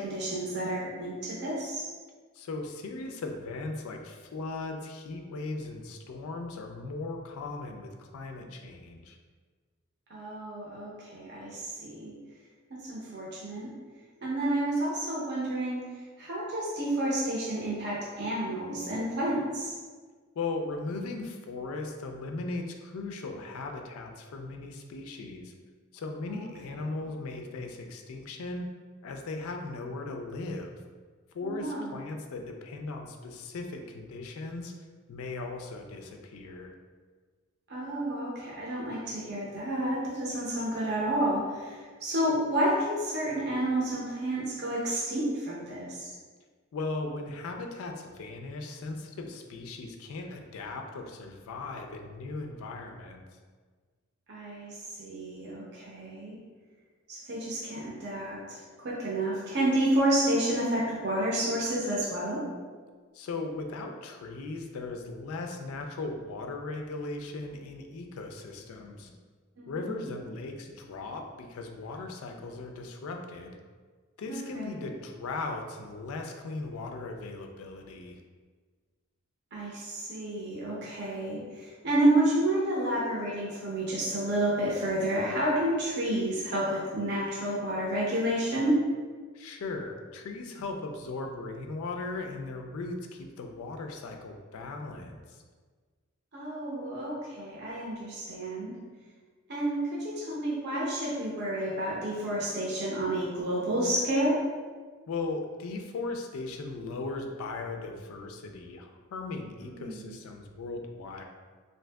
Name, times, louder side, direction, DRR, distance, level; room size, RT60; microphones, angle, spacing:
voice 1, 0.0-1.9 10.1-12.1 12.8-13.7 14.2-15.8 16.2-19.8 26.3-26.5 31.4-32.0 37.7-46.1 54.3-56.4 57.1-62.4 69.6-70.1 74.3-74.8 79.5-88.8 96.3-98.7 99.5-104.4 109.6-110.0, right 1 dB, 50° right, -5 dB, 0.6 m, -30 dB
voice 2, 2.3-9.2 20.4-25.5 25.9-28.7 29.0-30.7 31.3-34.7 35.1-36.7 46.7-53.2 63.1-69.2 69.7-73.6 74.2-78.2 89.3-95.4 105.1-111.2, left 3 dB, 75° left, 3 dB, 0.3 m, -38 dB
3.5 x 2.6 x 2.2 m, 1.5 s
head